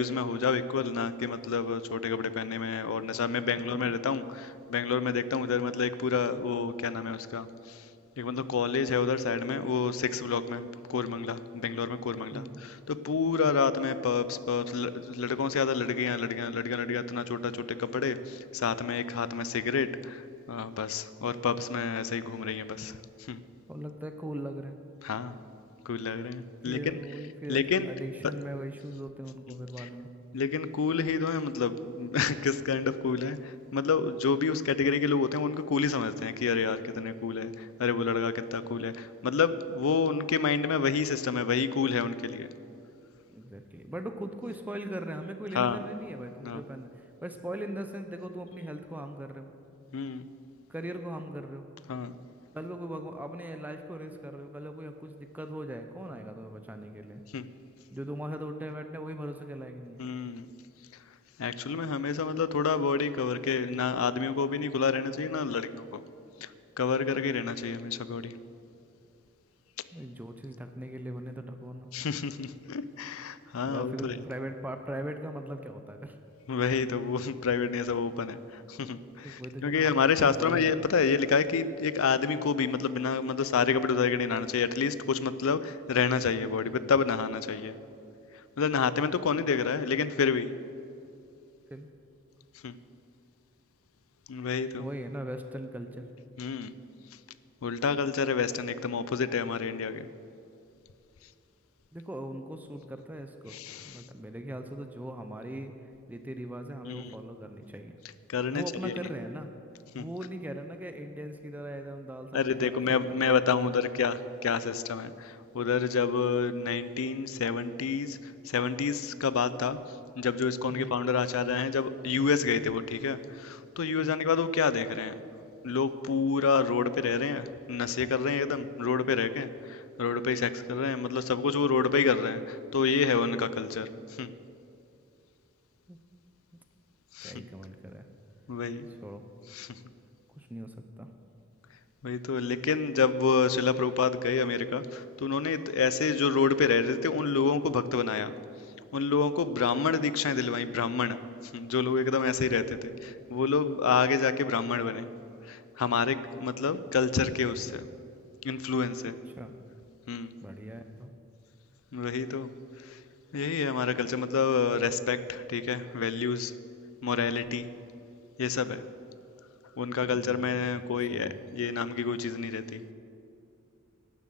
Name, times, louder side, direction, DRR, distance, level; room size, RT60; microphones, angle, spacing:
voice 1, 0.0-4.2 4.7-7.5 8.2-12.4 12.9-17.5 17.8-18.2 18.5-19.9 20.5-22.9 23.3-23.4 25.1-25.3 25.9-26.8 27.5-27.9 30.3-33.4 33.7-37.5 37.8-38.9 39.2-42.5 45.6-45.8 46.4-46.6 49.9-50.2 51.9-52.1 57.3-57.4 60.0-60.4 61.4-66.0 66.8-68.3 71.9-74.1 76.5-78.4 78.9-79.0 79.6-85.6 85.9-87.7 88.6-90.5 92.6-92.7 94.3-94.8 96.4-96.7 97.6-100.0 106.9-107.0 108.3-108.9 110.0-110.1 112.3-114.2 114.4-115.1 115.5-118.1 118.5-119.8 120.2-123.2 123.8-125.1 125.6-129.5 130.0-132.4 132.7-133.9 134.2-134.3 137.2-137.3 138.5-138.9 139.6-139.7 142.0-144.8 145.2-148.3 148.9-151.2 151.5-152.6 153.3-155.1 155.8-157.8 158.4-159.1 160.1-160.3 161.9-162.5 163.3-166.5 167.0-167.6 168.4-168.8 169.8-172.8, left 5 dB, 80° left, 15 dB, 0.5 m, -28 dB
voice 2, 3.5-3.9 12.3-12.6 13.4-13.7 23.7-24.8 26.6-30.1 43.3-49.5 50.7-51.6 52.5-57.2 57.9-60.0 69.9-71.9 73.6-76.2 79.2-80.7 91.7-91.9 94.8-96.0 101.9-103.6 103.8-105.7 106.1-108.0 108.5-109.5 110.0-114.0 120.7-121.0 122.6-122.7 123.9-124.2 135.9-136.0 137.2-138.1 138.9-139.2 140.3-141.1 159.1-159.5 160.4-161.1 170.0-171.4, right 1 dB, 10° right, 7 dB, 0.5 m, -40 dB
11.5 x 7.6 x 7.6 m, 2.6 s
head